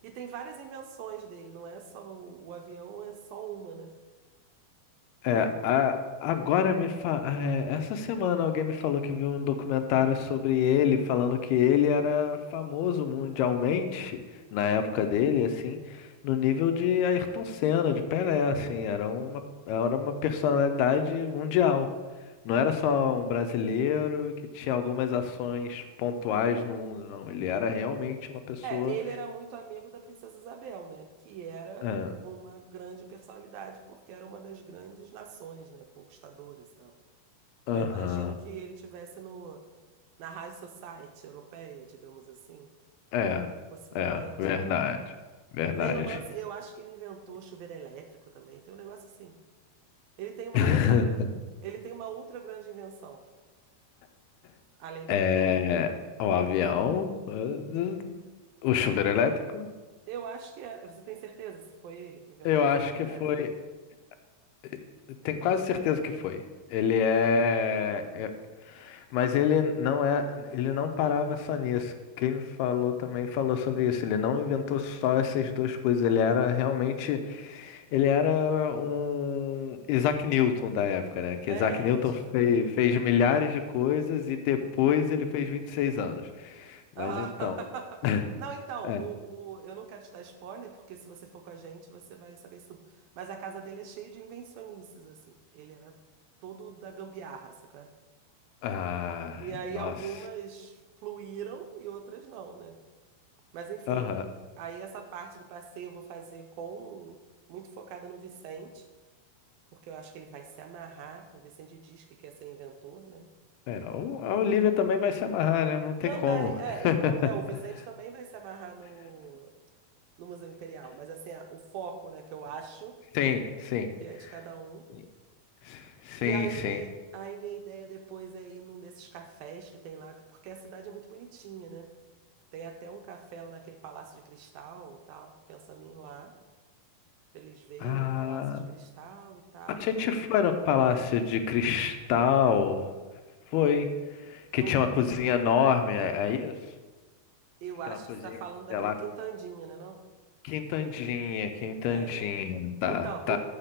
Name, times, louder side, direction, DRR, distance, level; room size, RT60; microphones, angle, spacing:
voice 1, 0.0-3.9 5.3-5.5 28.6-31.9 32.2-36.9 37.7-39.6 40.2-42.7 43.7-44.7 45.8-49.3 50.2-51.2 51.6-53.2 54.8-55.5 60.1-63.5 81.5-82.0 82.3-82.4 87.0-88.0 88.4-92.8 93.2-95.2 95.5-95.9 96.4-97.9 99.4-102.8 103.5-104.1 104.6-107.2 107.5-108.9 109.7-113.2 116.1-119.5 120.2-123.0 124.0-124.8 126.2-131.9 132.5-136.3 137.3-139.9 144.6-144.8 147.6-150.0 151.9-152.2 152.9-153.4, right 7 dB, 80° right, 4 dB, 2.3 m, -42 dB
voice 2, 5.2-6.0 6.2-14.2 14.5-21.9 22.5-28.9 31.8-32.1 37.7-38.3 43.1-43.5 44.0-45.0 45.5-46.1 50.5-51.3 55.1-55.9 56.2-58.1 58.6-59.7 62.4-63.5 65.3-66.4 66.7-68.3 68.7-87.6 88.0-88.2 88.8-89.0 98.6-99.5 99.8-99.9 103.9-104.3 113.7-116.5 116.8-117.1 123.1-123.9 125.6-126.8 137.8-138.6 139.8-142.9 143.5-143.9 144.3-146.5 147.9-148.4 148.7-148.9 150.4-153.4, left 7 dB, 85° left, 7 dB, 2.7 m, -27 dB
7.4 x 5.8 x 6.7 m, 1.2 s
omnidirectional pair, 4.5 m